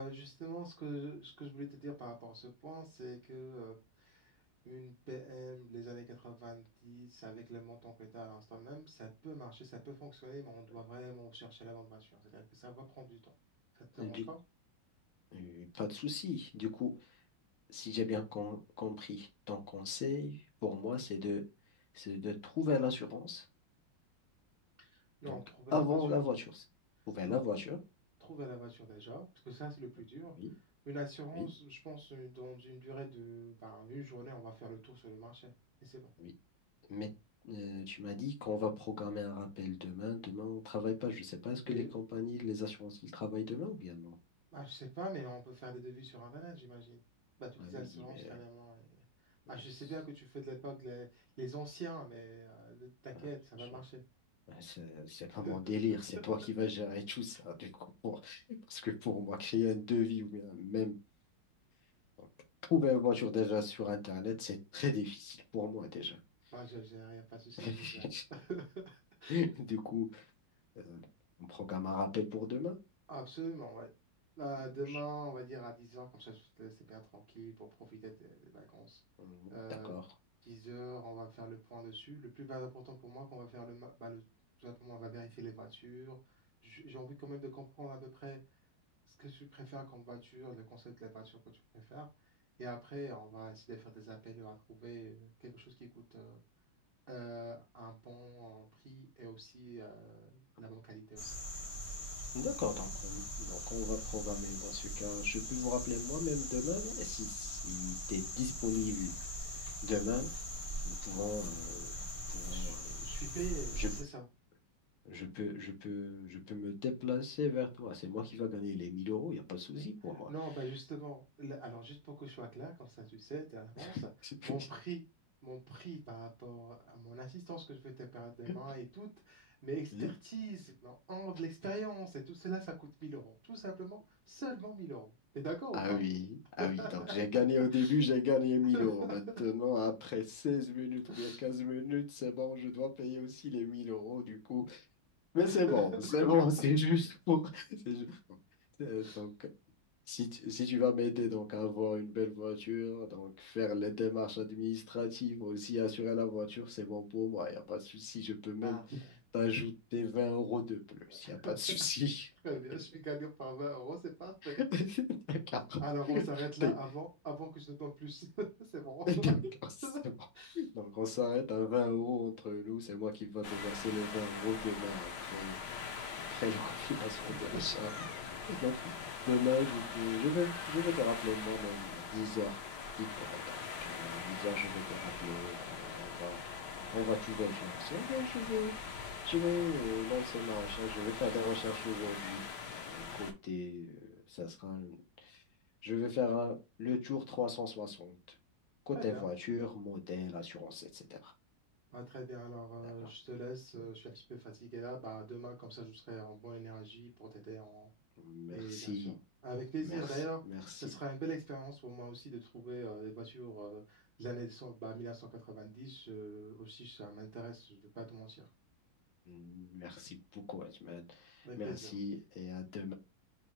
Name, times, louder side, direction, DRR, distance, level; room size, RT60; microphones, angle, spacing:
voice 1, 0.0-4.3 4.6-13.3 13.7-14.4 24.8-24.9 25.2-26.2 27.3-27.4 28.2-30.3 30.9-35.5 35.8-36.0 41.7-41.9 44.5-47.0 47.4-48.8 49.5-54.0 55.3-55.8 66.5-69.4 73.1-73.9 74.4-79.0 79.5-79.9 80.4-84.2 84.6-86.2 86.6-88.4 89.2-91.4 91.7-92.1 92.6-95.7 96.1-96.4 97.1-101.3 112.5-112.7 113.0-114.2 120.1-124.0 124.4-125.0 125.4-134.0 134.3-135.1 135.3-136.0 136.6-137.1 137.7-137.9 138.7-139.1 141.1-141.4 145.4-145.8 146.1-146.2 149.0-149.2 158.6-159.0 161.1-161.2 161.4-161.6 162.4-164.6 165.8-169.1 169.8-170.0 170.3-170.7 177.3-177.6 178.5-178.6 198.9-199.3 201.9-207.9 208.5-209.1 209.4-218.5 221.4-221.9, right 2 dB, 70° right, 0 dB, 0.5 m, -45 dB
voice 2, 15.3-16.9 17.7-20.4 20.6-21.4 22.0-23.4 25.2-25.4 25.7-26.6 27.1-27.8 30.4-30.5 31.3-31.5 36.2-36.3 36.9-37.1 37.4-44.1 47.6-48.3 49.5-49.6 53.2-53.3 53.6-53.7 54.5-57.7 58.0-60.9 62.7-66.2 67.6-68.2 69.3-70.2 70.9-71.1 71.5-72.8 79.2-80.1 102.3-109.1 109.8-110.3 110.9-112.9 113.7-113.9 115.1-120.3 123.8-124.0 124.4-124.5 128.5-128.6 129.9-130.1 135.7-144.8 145.3-148.2 148.8-149.3 150.1-158.8 159.3-162.3 164.4-165.8 166.1-166.2 166.6-166.7 169.1-169.4 170.6-175.6 176.3-177.9 178.5-178.9 179.3-182.6 183.0-186.4 186.9-192.5 192.9-194.0 194.3-195.4 195.8-198.2 198.9-201.3 203.0-203.1 208.2-209.2 209.8-210.2 210.5-210.8 219.3-222.9, left 5 dB, 85° left, 4 dB, 1.8 m, -36 dB
sound 1, 101.2-114.0, equal, 40° left, 0.5 m, -41 dB
sound 2, 173.4-193.3, left 6 dB, 65° left, 1.2 m, -42 dB
5.5 x 2.4 x 3.0 m, 0.25 s
omnidirectional pair, 2.2 m